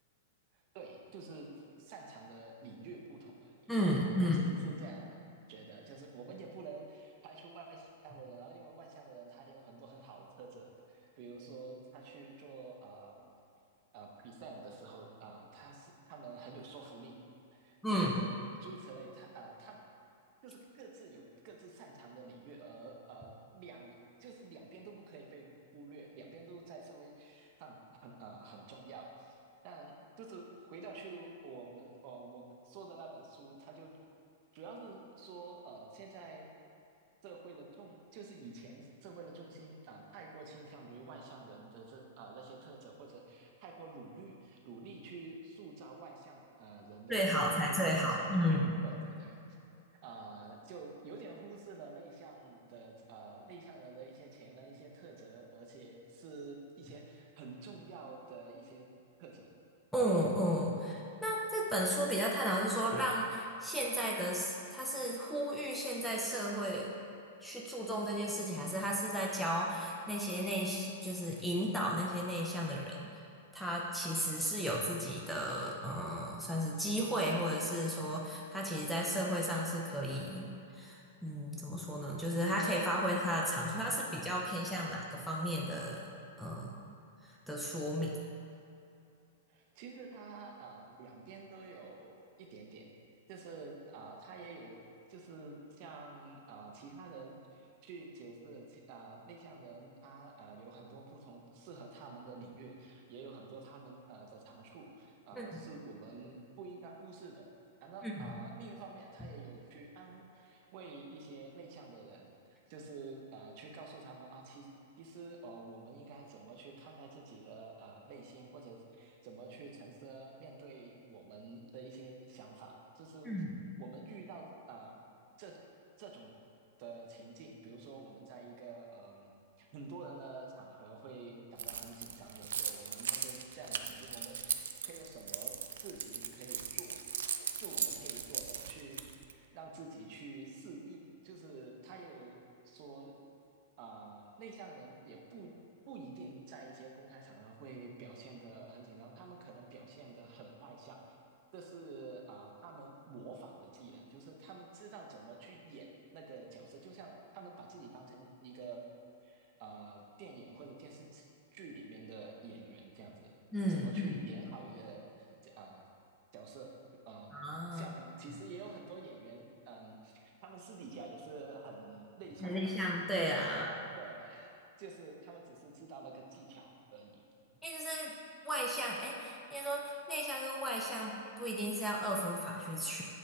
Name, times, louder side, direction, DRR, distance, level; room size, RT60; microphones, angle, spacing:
voice 1, 0.7-1.5 1.8-3.5 3.9-13.2 13.9-17.2 17.5-19.8 20.4-29.4 29.6-33.9 34.5-36.5 37.2-49.4 50.0-58.9 59.2-59.5 89.5-92.9 93.3-94.8 95.1-107.5 107.8-114.7 115.0-123.3 123.8-125.0 125.4-125.6 126.0-126.3 126.8-137.0 137.4-139.0 139.3-142.4 142.6-143.2 143.8-145.5 145.9-151.0 151.5-158.8 159.2-161.3 161.5-163.3 163.7-165.9 166.3-166.8 167.1-172.8 173.5-174.5 174.8-177.2, right 4 dB, 40° right, 0 dB, 0.8 m, -50 dB
voice 2, 3.7-4.5 17.8-18.3 47.1-48.8 59.9-66.9 67.4-73.1 73.5-80.5 80.7-86.0 86.4-86.8 87.2-88.2 105.4-105.6 108.0-108.4 123.2-123.7 163.5-164.1 167.3-167.9 172.4-173.7 177.6-178.1 178.4-183.0, equal, ahead, -4 dB, 0.5 m, -34 dB
Keys jangling, 131.6-139.3, right 8 dB, 85° right, 0.3 m, -38 dB
7.6 x 3.9 x 3.2 m, 2.6 s
supercardioid pair, 160°, 0 cm